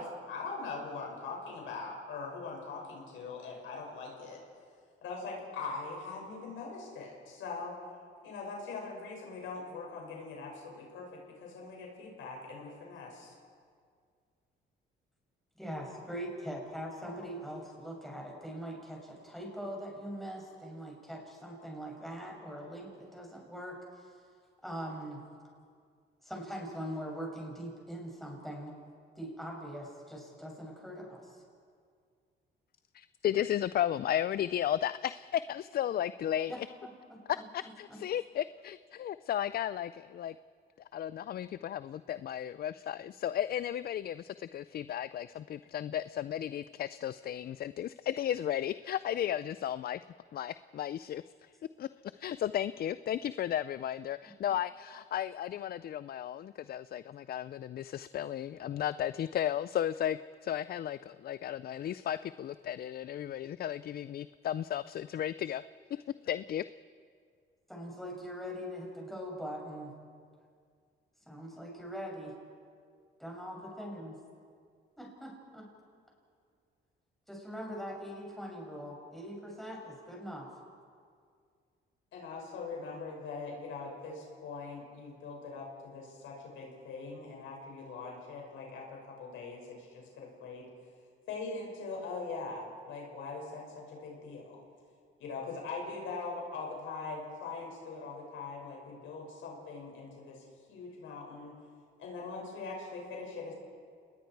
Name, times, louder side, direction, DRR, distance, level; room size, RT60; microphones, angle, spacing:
voice 1, 0.0-4.4 5.0-7.7 8.2-13.3 82.1-90.7 91.3-94.6 95.2-101.6 102.0-103.6, left 4 dB, 80° left, -1 dB, 6.3 m, -42 dB
voice 2, 15.6-24.1 24.6-25.2 26.2-28.8 29.2-31.4 36.5-37.2 37.9-38.0 67.7-69.9 71.3-72.3 73.2-74.2 75.0-75.7 77.3-80.5, equal, ahead, -2 dB, 7.2 m, -42 dB
voice 3, 32.9-36.7 37.3-40.3 40.9-50.0 50.3-51.5 51.8-51.9 52.2-65.7 65.9-66.7, left 10 dB, 50° left, 15 dB, 0.4 m, -34 dB
29.0 x 20.0 x 4.7 m, 2.1 s
cardioid pair, 90°, 20 cm